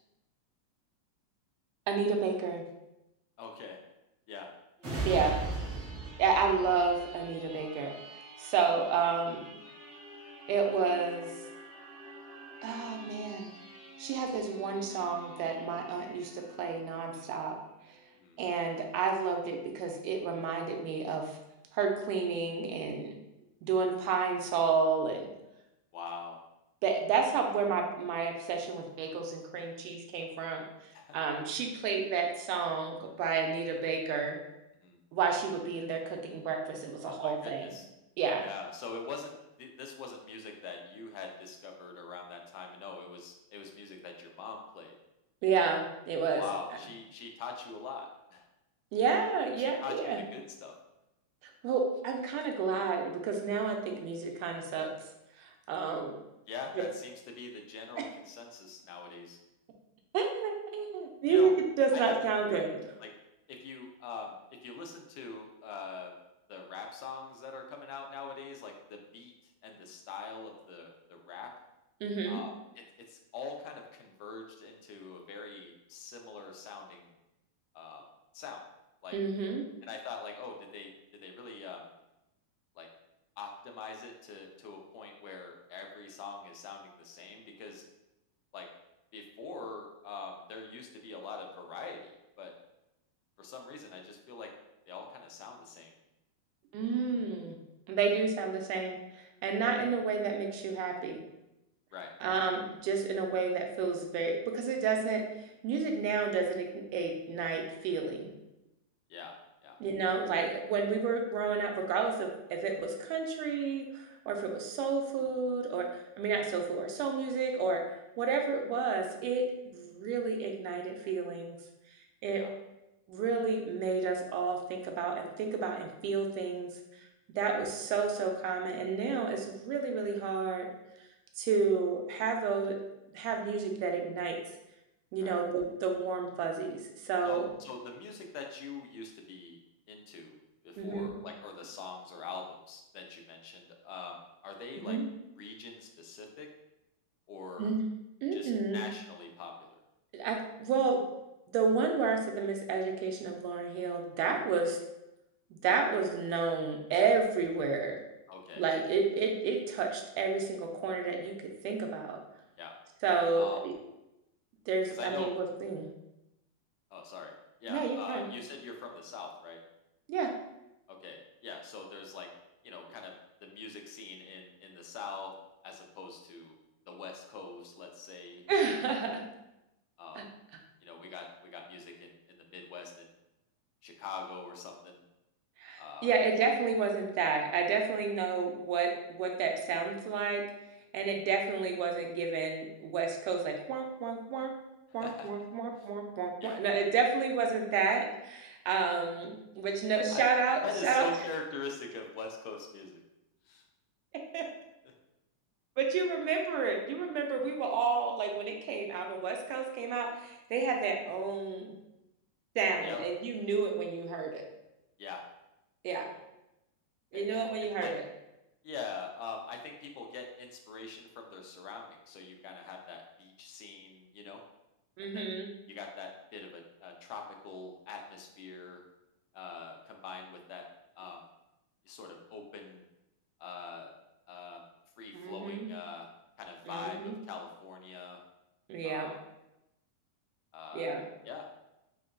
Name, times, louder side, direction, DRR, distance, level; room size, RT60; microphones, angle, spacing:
voice 1, 1.9-2.6 5.1-5.4 6.2-7.9 8.4-9.5 10.5-11.3 12.6-13.5 14.0-17.6 18.4-21.4 21.7-23.2 23.6-25.3 26.8-30.6 31.1-34.4 35.1-37.7 38.2-38.5 45.4-46.4 48.9-50.2 51.4-54.9 55.4-56.2 58.0-58.1 60.1-61.5 61.8-62.8 72.0-72.4 79.1-79.6 96.7-97.6 97.9-101.2 102.2-108.3 109.8-117.8 118.2-121.6 122.2-122.4 123.1-126.7 127.4-130.7 131.4-132.8 133.1-134.4 135.1-137.5 140.8-141.1 144.8-145.0 147.6-147.8 148.2-148.8 150.1-151.0 151.5-154.8 155.5-158.0 158.6-161.3 161.6-162.2 163.0-163.7 164.7-165.9 167.7-168.3 170.1-170.4 178.5-179.2 180.2-180.3 185.6-190.4 190.9-194.5 194.9-201.1 204.3-204.5 205.8-211.7 212.6-214.4 215.8-216.1 217.1-218.0 225.0-225.5 235.1-235.7 236.7-237.1 238.7-239.1 240.7-241.0, right 5 dB, 80° right, 3 dB, 2.0 m, -31 dB
voice 2, 3.4-3.8 4.3-4.5 18.2-18.4 25.9-26.4 30.9-31.2 34.8-35.0 37.0-37.8 38.4-45.0 46.4-48.5 49.6-49.9 50.3-50.7 56.5-59.4 61.3-61.5 61.9-62.1 62.5-62.7 63.0-63.1 63.5-64.4 64.6-66.1 66.5-69.3 69.6-71.5 72.3-72.5 73.1-77.1 77.8-78.0 78.3-78.6 79.0-79.2 79.8-80.9 81.2-81.9 82.8-82.9 83.4-87.8 88.5-88.7 89.1-92.5 93.4-94.5 94.9-95.9 101.9-102.1 102.4-102.5 109.1-109.4 109.6-109.8 122.3-122.5 135.2-135.4 137.2-139.6 139.9-140.4 140.6-145.0 145.4-146.5 147.3-147.7 148.3-149.7 158.3-158.6 162.6-162.7 163.3-163.6 164.9-165.4 166.9-167.3 167.6-169.6 170.9-172.3 172.6-173.1 173.4-175.3 175.6-176.6 176.9-178.4 180.0-180.2 180.8-183.1 183.8-185.0 185.8-186.1 194.9-195.3 195.8-195.9 196.4-196.6 199.9-200.2 200.6-203.0 203.5-203.6 212.8-213.0 215.0-215.2 217.1-217.5 217.8-217.9 218.6-224.4 225.0-225.3 225.7-228.8 229.3-230.7 231.0-231.2 231.9-232.8 233.4-234.0 234.3-234.6 235.0-236.1 236.4-238.2 238.8-239.2 240.5-241.5, left 5 dB, 85° left, 3 dB, 2.0 m, -43 dB
sound 1, 4.8-18.1 18.6-18.7, right 3 dB, 65° right, 0.9 m, -43 dB
5.6 x 2.2 x 2.5 m, 0.90 s
omnidirectional pair, 3.6 m